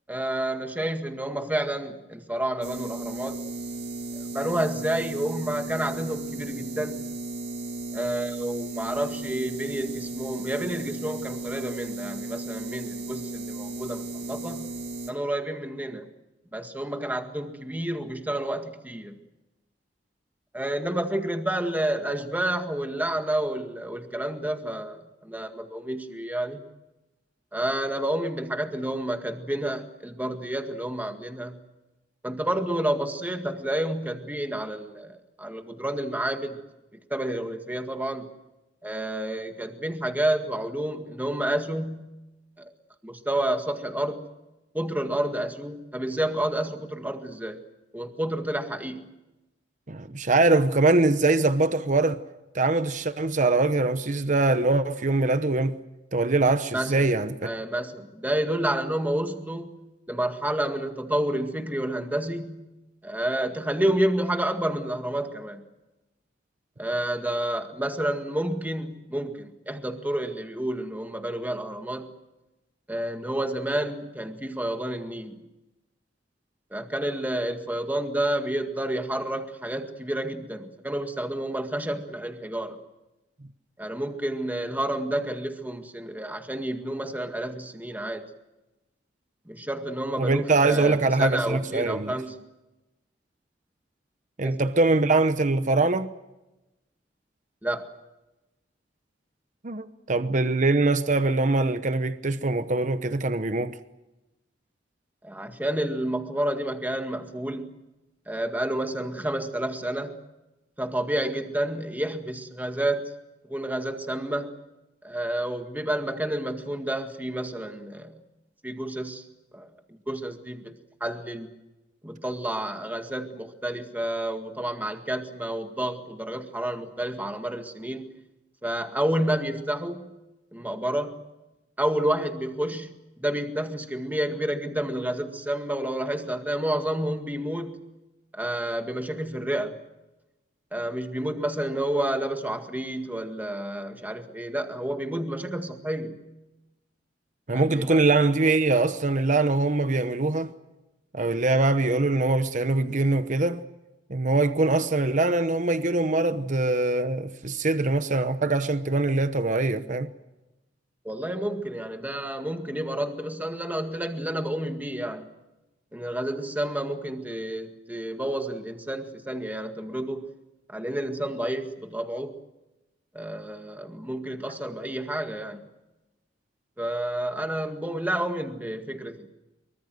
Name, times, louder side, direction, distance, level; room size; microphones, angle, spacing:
voice 1, 0.1-3.4 4.1-7.0 7.9-14.8 15.1-16.1 16.5-19.2 20.5-26.6 27.5-31.6 32.2-36.6 36.9-38.3 38.8-42.1 42.6-42.7 43.0-44.2 44.7-47.6 47.9-49.1 56.7-57.1 57.4-59.8 60.1-62.7 63.0-65.6 66.8-72.1 72.9-75.4 76.7-82.8 83.8-88.2 89.5-92.4 94.4-94.7 97.6-97.9 105.2-107.7 108.3-110.2 110.8-113.1 113.5-114.5 115.0-118.2 118.6-119.2 119.5-120.8 121.0-121.5 122.0-128.1 128.6-130.1 130.5-131.2 131.8-137.9 138.3-139.8 140.7-146.2 147.5-148.2 161.0-165.3 165.9-170.3 170.7-172.3 173.1-175.6 176.8-179.3, right 1 dB, 10° right, 1.9 m, -30 dB
sound 1, 2.6-15.1, right 2 dB, 65° right, 2.5 m, -35 dB
voice 2, 49.9-52.2 52.5-55.8 56.1-57.4 90.2-92.1 94.4-96.1 99.6-103.8 147.5-150.5 151.1-153.6 154.1-160.1, right 2 dB, 45° right, 0.9 m, -23 dB
24.5 x 24.0 x 7.7 m
head